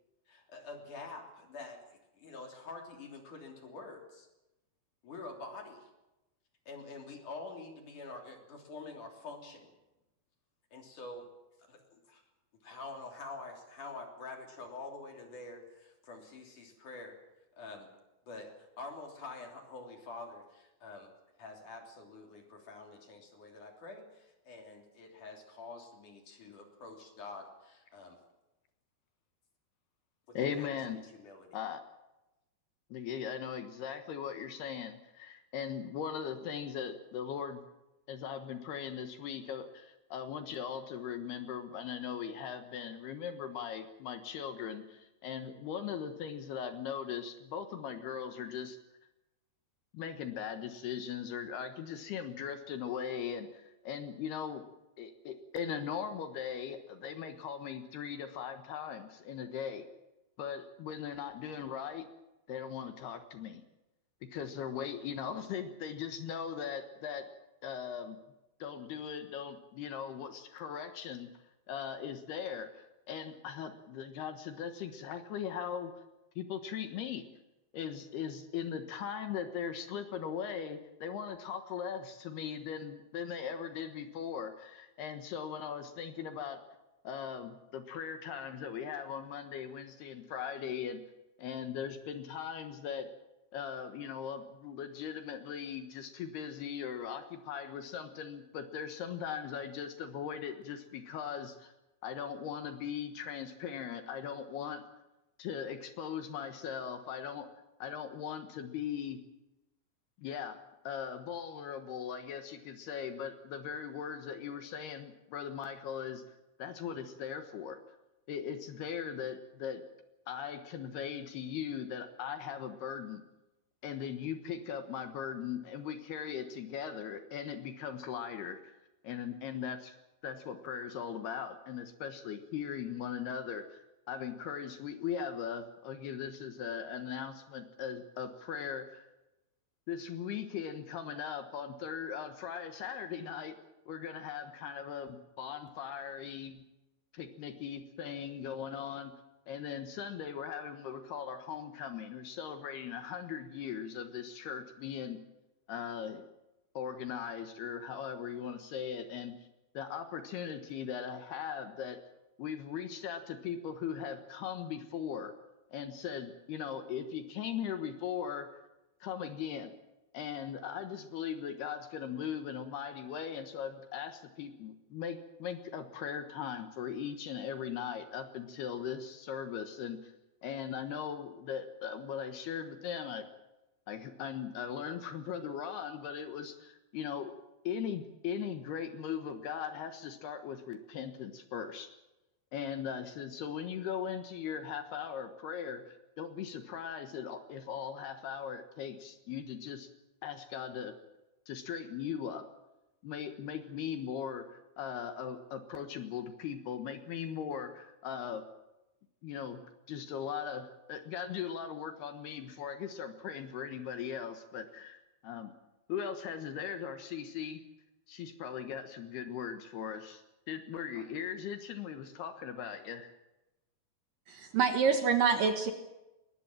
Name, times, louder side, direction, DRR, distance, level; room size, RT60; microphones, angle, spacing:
voice 1, 0.3-4.3 5.0-5.9 6.7-9.7 10.7-11.3 11.6-12.2 12.6-17.2 17.5-17.9 18.3-21.1 21.4-28.2 30.3-31.5, left 3 dB, 45° left, 3 dB, 4.4 m, -47 dB
voice 2, 30.3-31.0 31.5-31.8 32.9-37.6 38.1-48.8 49.9-54.6 55.0-59.9 60.4-62.1 62.5-63.6 64.2-67.3 67.6-68.2 68.6-71.3 71.7-75.9 76.4-77.3 77.7-86.6 87.0-91.0 91.4-93.1 93.5-101.7 102.0-104.8 105.4-107.5 107.8-109.2 110.2-116.2 116.6-117.8 118.3-119.8 120.3-123.2 123.8-128.8 129.0-130.0 130.2-139.1 139.9-143.6 143.9-146.6 147.1-149.1 149.5-155.2 155.7-156.2 156.7-159.5 159.7-162.0 162.4-165.3 165.7-168.5 169.0-169.7 170.1-180.1 180.4-183.3 183.9-187.3 187.6-191.9 192.5-199.9 200.2-201.0 201.5-202.4 203.0-208.4 209.2-209.6 209.9-215.5 215.9-217.6 218.1-220.2 220.5-223.1, left 8 dB, 70° left, 8 dB, 3.1 m, -39 dB
voice 3, 224.3-225.7, right 6 dB, 60° right, 6 dB, 2.7 m, -27 dB
22.0 x 19.5 x 7.4 m, 0.98 s
omnidirectional pair, 5.1 m